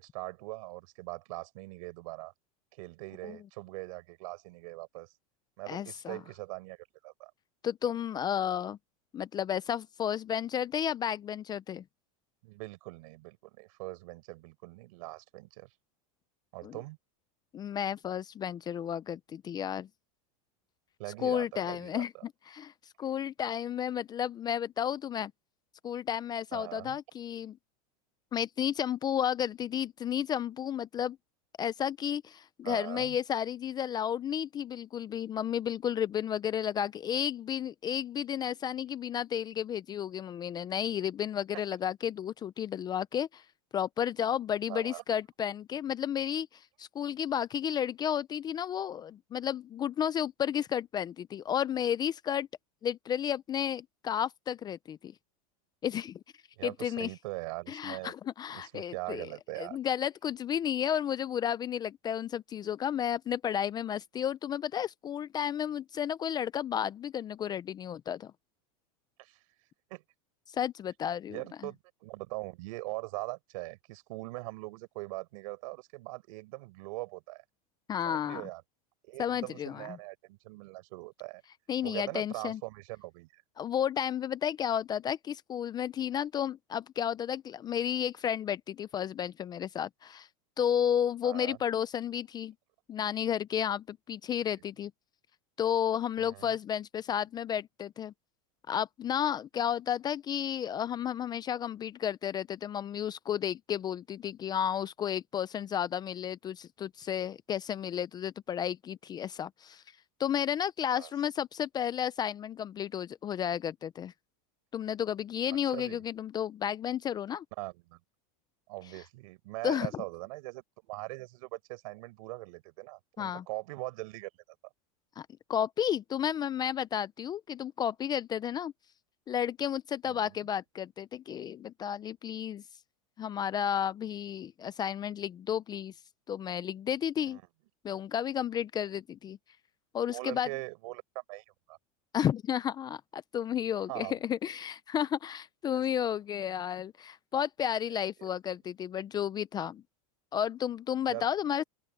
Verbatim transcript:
Start हुआ और उसके बाद क्लास में ही नहीं गए दोबारा, खेलते ही रहे, ओ, छुप गए जाके, क्लास ही नहीं गए वापस। मैं तो इस ऐसा। टाइप की शैतानियां कर लेता था। तो तुम अ, मतलब ऐसा फर्स्ट बेंचर थे या बैक बेंचर थे? बिल्कुल नहीं, बिल्कुल नहीं, फर्स्ट बेंचर बिल्कुल नहीं, लास्ट बेंचर। और तुम? मैं फर्स्ट बेंचर हुआ करती थी यार। लग ही रहा स्कूल था, लग टाइम ही रहा था। में स्कूल टाइम में मतलब मैं बताऊँ तुम्हें, स्कूल टाइम में ऐसा होता हाँ। था कि मैं इतनी चंपू हुआ करती थी, इतनी चंपू मतलब ऐसा कि घर में हाँ। ये सारी चीजें अलाउड नहीं थी बिल्कुल भी। मम्मी बिल्कुल रिबन वगैरह लगा के, एक भी एक भी दिन ऐसा नहीं कि बिना तेल के भेजी होगी मम्मी ने, नहीं, रिबन वगैरह लगा के दो चोटी डलवा के प्रॉपर जाओ, बड़ी बड़ी हाँ। स्कर्ट पहन के। मतलब मेरी स्कूल की बाकी की लड़कियां होती थी ना, वो मतलब घुटनों से ऊपर की स्कर्ट पहनती थी, और मेरी स्कर्ट लिटरली अपने काफ तक रहती थी। यार तो इतनी सही तो है यार, इसमें इसमें क्या गलत है यार? गलत कुछ भी नहीं है, और मुझे बुरा भी नहीं लगता है उन सब चीजों का। मैं अपने पढ़ाई में मस्त थी, और तुम्हें पता है स्कूल टाइम में मुझसे ना कोई लड़का बात भी करने को रेडी नहीं होता था। सच बता रही हूँ यार मैं। तो मैं बताऊं, ये और ज्यादा अच्छा है कि स्कूल में हम लोगों से कोई बात नहीं करता और उसके बाद एकदम ग्लो अप होता है। समझ रही हो हाँ, यार? समझ एकदम रही से हूँ नया मैं। नया टेंशन मिलना शुरू होता है। नहीं वो नहीं, कहते हैं ना, अटेंशन। ट्रांसफॉर्मेशन हो गई है। वो टाइम पे पता है क्या होता था कि स्कूल में थी ना, तो अब क्या होता था कि मेरी एक फ्रेंड बैठती थी फर्स्ट बेंच पे मेरे साथ। तो वो मेरी हाँ। पड़ोसन भी थी, नानी घर के यहाँ पे पीछे ही रहती थी। तो हम लोग हम्म। फर्स्ट बेंच पे साथ में बैठते थे। अपना क्या होता था कि हम हम हमेशा compete करते रहते थे। मम्मी उसको देख के बोलती थी कि हाँ उसको एक परसेंट ज्यादा मिले, तुझ तुझसे कैसे मिले, तुझे तो पढ़ाई की थी, ऐसा। तो मेरे ना क्लासरूम में सबसे पहले असाइनमेंट कंप्लीट हो, ज- हो जाया करते थे। तुमने तो कभी किए नहीं अच्छा होगे, जी। क्योंकि तुम तो बैक बेंचर हो ना। ना ना, ऑब्वियसली मैं, तो ऐसा होता था ना, जैसे तुम्हारे जैसे जो बच्चे असाइनमेंट पूरा कर लेते थे ना, तो मैं हाँ, कॉपी बहुत जल्दी कर लेता था। कॉपी तुम्हें मैं, मैं बताती हूँ कि तुम कॉपी करते थे ना। लड़के मुझसे तब आके हम्म। बात करते थे कि मिताली प्लीज हमारा भी असाइनमेंट लिख दो प्लीज। तो मैं लिख देती थी, हम्म। मैं उनका भी कंप्लीट कर देती थी। और वो उसके लड़के, बाद वो लड़का मैं ही हूँगा। तुम ही होगे। हाँ। तुम ही होगे यार। बहुत प्यारी लाइफ हुआ करती थी, बट जो भी था। और तुम तुम यार बताओ तुम्हारे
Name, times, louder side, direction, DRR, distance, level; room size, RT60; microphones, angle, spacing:
voice 1, 0.0-2.3 2.7-5.1 5.6-7.3 12.4-15.7 16.5-17.0 21.0-22.2 26.5-27.0 32.6-33.2 41.5-41.6 44.7-45.0 56.6-58.1 58.5-59.8 69.2-69.4 69.9-70.0 71.3-77.4 78.0-78.6 79.0-81.4 81.8-83.4 91.2-91.6 96.2-96.5 110.9-111.1 115.7-116.0 117.6-118.0 118.7-124.3 130.0-130.4 137.2-137.4 140.1-141.8 143.9-144.2 148.2-148.3 151.1-151.3, right 23 dB, 65° right, 4.8 m, -41 dB
voice 2, 5.7-6.2 7.6-8.8 9.1-11.8 16.6-16.7 17.5-19.9 21.2-22.1 22.5-22.7 23.0-25.3 25.8-27.6 28.3-31.2 31.6-43.4 43.7-52.5 52.8-55.1 55.8-56.2 56.6-57.1 57.7-59.3 59.6-68.3 70.5-71.4 77.9-78.4 79.2-80.0 81.7-82.6 83.6-90.3 90.6-92.5 92.9-94.9 95.6-98.1 98.7-109.8 110.2-114.1 114.7-117.4 119.6-120.0 123.2-123.4 125.2-128.7 129.3-132.6 133.2-135.9 136.3-137.4 137.8-139.4 139.9-140.5 142.1-149.8 150.3-151.6, left 9 dB, 20° left, 0.5 m, -32 dB
open air
supercardioid pair, 140°, 18 cm